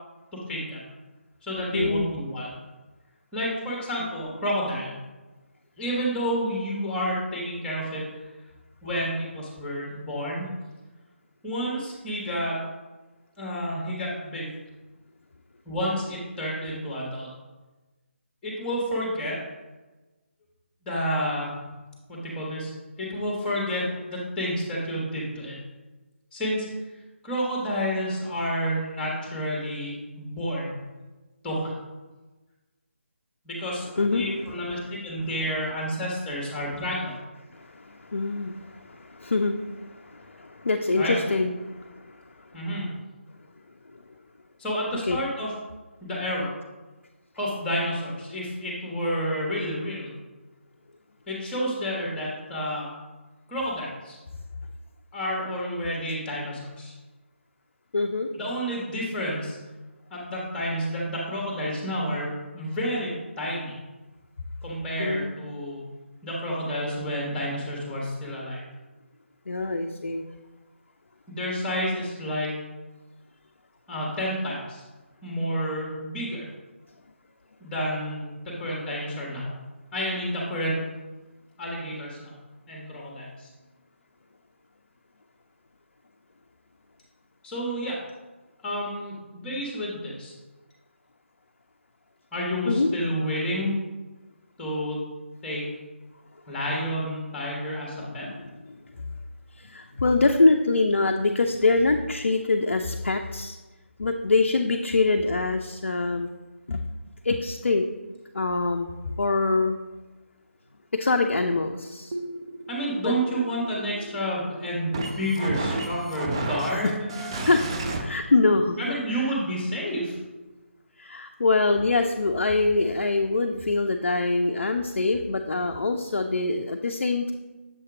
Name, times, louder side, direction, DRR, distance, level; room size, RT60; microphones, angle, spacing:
voice 1, 0.5-0.8 1.4-2.5 3.3-4.9 5.8-8.1 8.8-10.5 11.4-12.5 13.4-14.5 15.6-17.3 18.4-19.4 20.8-21.5 22.1-22.7 23.0-25.6 26.3-26.7 27.2-30.8 31.4-31.7 33.4-37.2 41.0-41.2 42.5-42.9 44.6-45.5 46.0-46.5 47.4-50.1 51.3-52.9 53.5-54.2 55.1-56.9 58.3-59.6 60.1-63.1 63.4-63.7 64.6-65.8 66.2-68.6 71.3-72.6 73.9-74.8 75.2-76.5 77.6-78.3 78.6-79.5 79.9-80.8 81.6-82.3 82.7-83.5 87.4-88.0 88.6-90.3 92.3-93.7 94.6-95.0 95.4-95.7 96.5-98.3 112.7-117.5 118.8-120.2, equal, 10° left, -3 dB, 1.1 m, -30 dB
voice 2, 1.7-2.1 4.0-4.1 34.0-34.3 37.5-42.5 45.0-45.2 57.9-58.3 65.0-65.3 69.5-70.3 92.7-92.9 98.0-98.8 99.6-103.6 104.0-106.3 106.7-106.8 107.2-107.8 108.3-109.8 110.9-112.2 113.1-113.2 116.7-116.8 117.5-117.6 118.0-119.4 121.0-127.3, left 3 dB, 60° left, 4 dB, 0.4 m, -24 dB
sound 1, 112.1-118.0, right 2 dB, 25° right, 0.4 m, -33 dB
6.9 x 2.8 x 4.8 m, 1.2 s
figure-of-eight pair, 155°, 7 cm